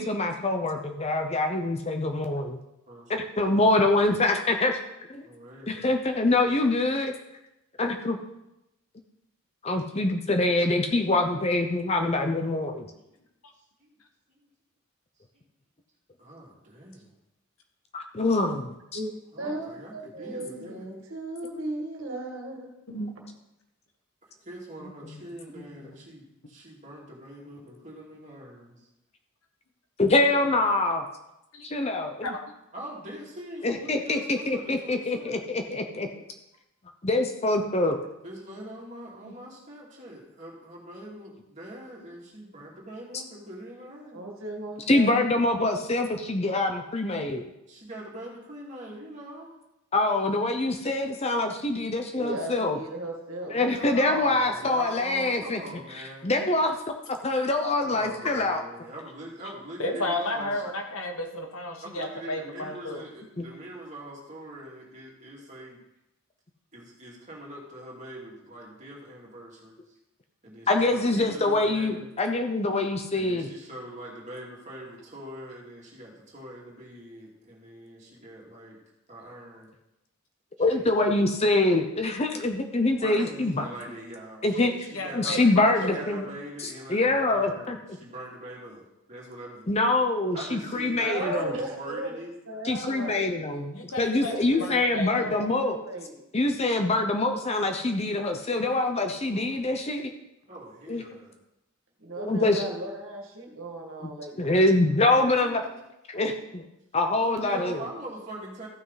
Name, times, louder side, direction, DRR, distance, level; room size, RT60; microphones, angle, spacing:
voice 1, 0.0-2.6 3.1-4.8 5.1-5.3 5.7-7.1 7.8-8.2 9.6-12.9 17.9-19.0 25.0-25.1 25.6-25.7 30.0-31.0 31.6-32.3 33.6-36.1 37.0-38.0 39.2-39.3 44.9-47.5 49.9-52.8 53.5-55.6 55.9-58.6 63.4-63.5 70.7-73.5 80.6-83.7 84.4-84.7 85.1-86.3 86.9-87.8 89.7-91.5 92.6-95.8 96.3-100.1 100.9-101.0 102.2-102.6 104.0-104.1 104.4-105.6 106.1-106.6 106.9-107.8, left 2 dB, 30° left, 5 dB, 0.7 m, -25 dB
voice 2, 5.2-5.9 13.8-13.9 14.4-14.5 16.2-17.1 19.3-20.9 24.4-28.8 32.7-35.4 38.2-44.2 47.7-49.5 53.5-56.3 57.8-60.6 61.8-65.8 66.7-69.8 70.4-72.1 73.1-78.8 79.1-79.7 80.6-80.9 83.0-89.7 90.3-92.3 99.3-99.5 100.5-101.3 104.8-105.8 106.1-106.2 107.2-108.7, right 1 dB, 35° right, -4 dB, 2.6 m, -42 dB
voice 3, 18.9-22.7 44.1-45.2 51.2-51.3 52.1-53.6 56.3-56.4 91.0-92.2 92.5-93.2 94.2-94.6 94.9-95.3 95.6-96.2 102.0-104.7, right 1 dB, 65° right, 1 dB, 2.0 m, -36 dB
voice 4, 59.8-63.0 84.6-86.0 93.7-95.5, left 1 dB, 75° left, 4 dB, 1.5 m, -33 dB
14.5 x 6.3 x 4.1 m, 0.89 s
head